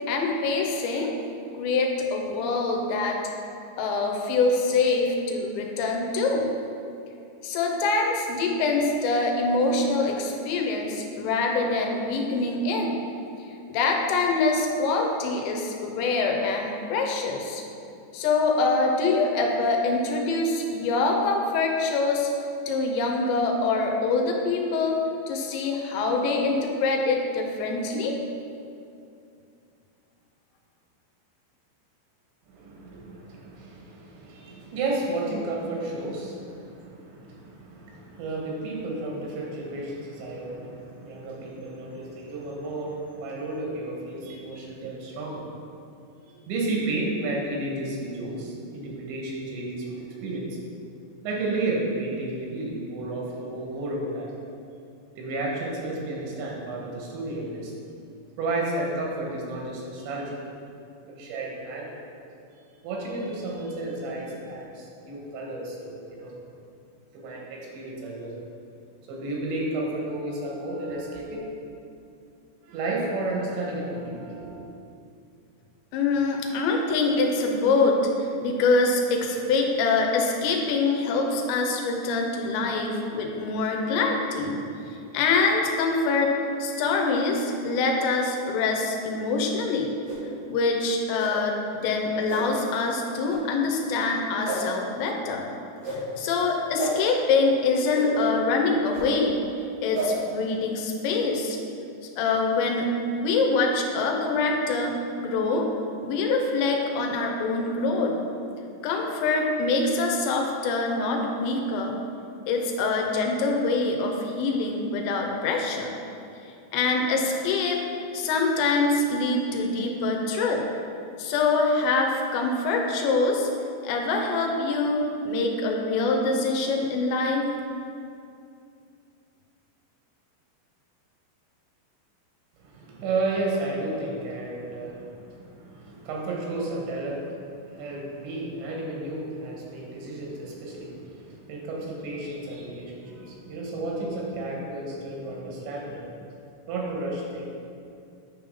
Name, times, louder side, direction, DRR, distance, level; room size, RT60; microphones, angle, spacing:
voice 1, 0.1-1.1 1.5-3.2 3.8-6.5 7.4-13.0 13.7-17.6 18.1-22.3 22.7-25.0 25.3-28.2 75.9-84.6 84.8-86.3 86.6-89.9 90.5-95.5 95.9-99.4 99.8-101.6 102.2-102.9 103.2-105.7 106.0-108.1 108.8-111.9 112.5-115.9 116.7-117.8 118.1-120.6 121.2-123.5 123.8-127.5, left 3 dB, 80° left, 1 dB, 3.0 m, -25 dB
voice 2, 32.5-45.5 46.2-50.6 51.2-54.3 55.2-57.7 58.4-60.4 61.1-61.9 62.8-66.3 67.1-68.3 69.1-71.5 72.7-74.6 132.6-146.1 146.7-147.6, right 2 dB, 85° right, -3 dB, 3.5 m, -32 dB
sound 1, 90.0-90.2 91.2-91.3 92.3-92.4 93.3-93.4 94.4-94.6 95.8-96.0 96.8-96.9 97.9-98.1 98.9-99.0 99.9-100.1, right 3 dB, 55° right, 3.0 m, -31 dB
9.3 x 3.6 x 5.3 m, 2.5 s
omnidirectional pair, 5.1 m